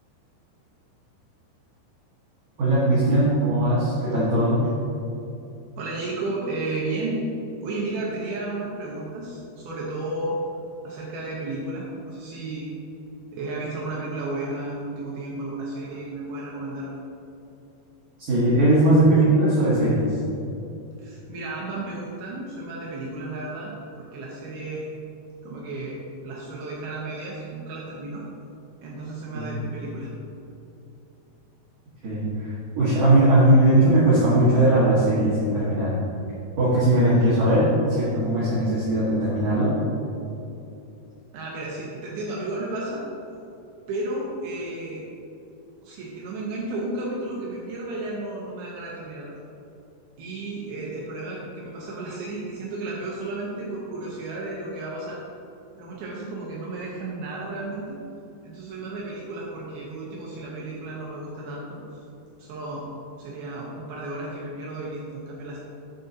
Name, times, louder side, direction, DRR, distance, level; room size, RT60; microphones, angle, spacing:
voice 1, 2.6-4.6 18.2-20.2 29.3-29.7 32.0-36.0 36.6-39.7, right 1 dB, 55° right, -11 dB, 2.6 m, -19 dB
voice 2, 5.8-7.2 7.6-10.4 10.8-12.7 13.3-16.9 21.0-23.7 24.0-24.9 25.4-28.2 28.8-30.1 41.3-43.0 43.9-45.1 45.8-49.4 50.2-55.2 55.8-58.0 58.4-62.0 62.4-62.9 63.2-65.6, right 2 dB, 75° right, -4 dB, 2.6 m, -33 dB
8.9 x 7.4 x 2.8 m, 2.7 s
omnidirectional pair, 4.8 m